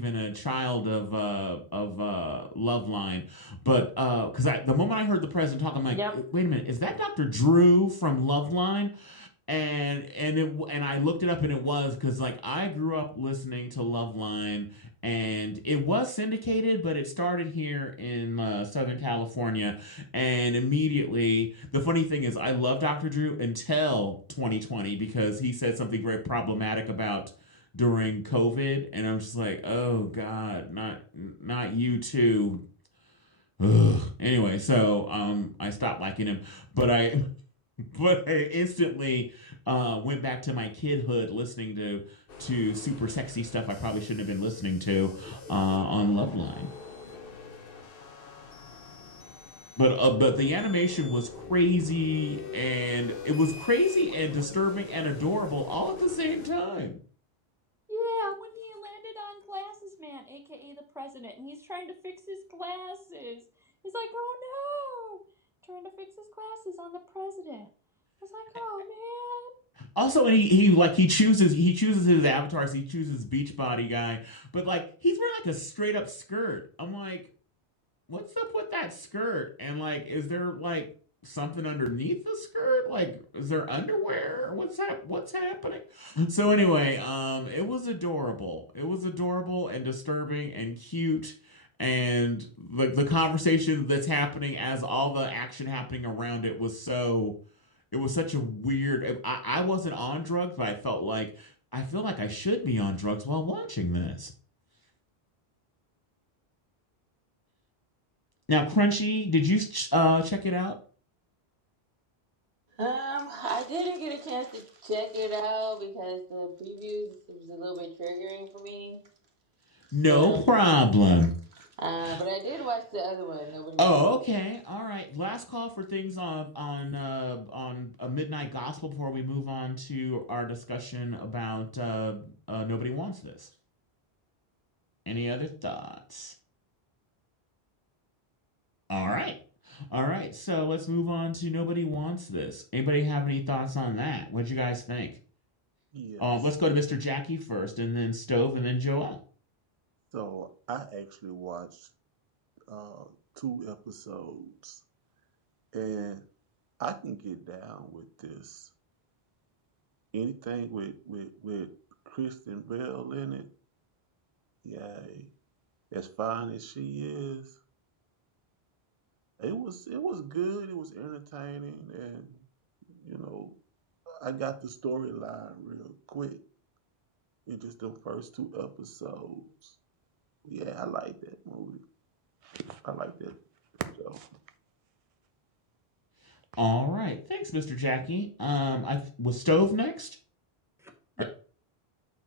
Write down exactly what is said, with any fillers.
even a child of uh, of uh, Loveline, but because uh, I the moment I heard the president talk, I'm like, yep. wait a minute, is that Doctor Drew from Loveline? And and it and I looked it up, and it was because like I grew up listening to Loveline, and it was syndicated, but it started here in uh, Southern California, and immediately the funny thing is I love Doctor Drew until twenty twenty because he said something very problematic about during COVID, and I'm just like, oh God, not not you too. Ugh. Anyway, so um, I stopped liking him, but I, but I instantly uh, went back to my kidhood listening to to super sexy stuff I probably shouldn't have been listening to uh, on Loveline. But uh, but the animation was crazy, and it was crazy and disturbing and adorable all at the same time. Man, aka the president, and he's trying to fix his glasses. He's like, oh no, trying to fix his glasses on the president. I was like, oh man. Also, and he, he like he chooses he chooses his avatars. He chooses Beachbody guy, but like he's wearing like a straight up skirt. I'm like, what's up with that skirt? And like, is there like something underneath the skirt? Like, is there underwear? What's that? What's happening? So anyway, um, it was adorable. It was adorable and disturbing and cute, and the the conversation that's happening as all the action happening around it was so. It was such a weird. I I wasn't on drugs, but I felt like I feel like I should be on drugs while watching this. Now, Crunchy, did you uh, check it out? Um, I didn't get a chance to check it out because the previews was a little bit triggering for me. No um, problem. Uh, but I did watch the other one. Nobody oh, okay, all right. Last call for things on on uh, on a Midnight Gospel before we move on to our discussion about uh, uh, Nobody Wants This. Any other thoughts? All right. All right, so let's move on to Nobody Wants This. Anybody have any thoughts on that? What'd you guys think? Yes. Uh, let's go to Mister Jackie first, and then Stove, and then Joel. So I actually watched uh, two episodes, and I can get down with this. Anything with, with, with Kristen Bell in it, yay. As fine as she is, It was it was good. It was entertaining, and you know, I got the storyline real quick in just the first two episodes. Yeah, I like that movie. I like that show. All right, thanks, Mister Jackie. Um, I was Stove next.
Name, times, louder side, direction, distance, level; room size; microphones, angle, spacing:
voice 1, 0.0-8.9 9.5-27.2 27.7-32.6 33.6-37.3 37.9-42.0 42.4-46.7 49.8-57.0 70.0-77.2 78.1-80.9 81.2-97.3 97.9-104.3 108.5-110.7 119.9-121.3 122.0-122.2 123.8-133.5 135.1-136.3 138.9-139.3 139.7-145.1 146.2-149.2 186.6-190.1 191.2-191.3, left 1 dB, 25° left, 0.6 m, -27 dB
sound 1, 42.3-56.5, left 5 dB, 60° left, 1.1 m, -44 dB
voice 2, 57.9-63.4 63.8-65.2 65.7-67.7 68.3-69.6 190.8-190.9 191.2-191.3, left 1 dB, 5° right, 0.8 m, -38 dB
voice 3, 112.8-119.0 120.1-120.4 121.8-123.9, right 2 dB, 90° right, 1.4 m, -33 dB
voice 4, 145.9-146.3 150.1-151.9 152.7-154.8 155.7-156.2 156.8-158.7 160.1-161.7 162.1-163.5 164.6-165.3 165.9-167.5 169.4-172.4 172.9-173.5 174.1-176.4 177.5-179.7 180.4-181.8 182.4-183.3 183.8-184.3 186.5-186.6, right 7 dB, 45° right, 0.5 m, -37 dB
6.2 x 4.4 x 4.3 m
omnidirectional pair, 1.1 m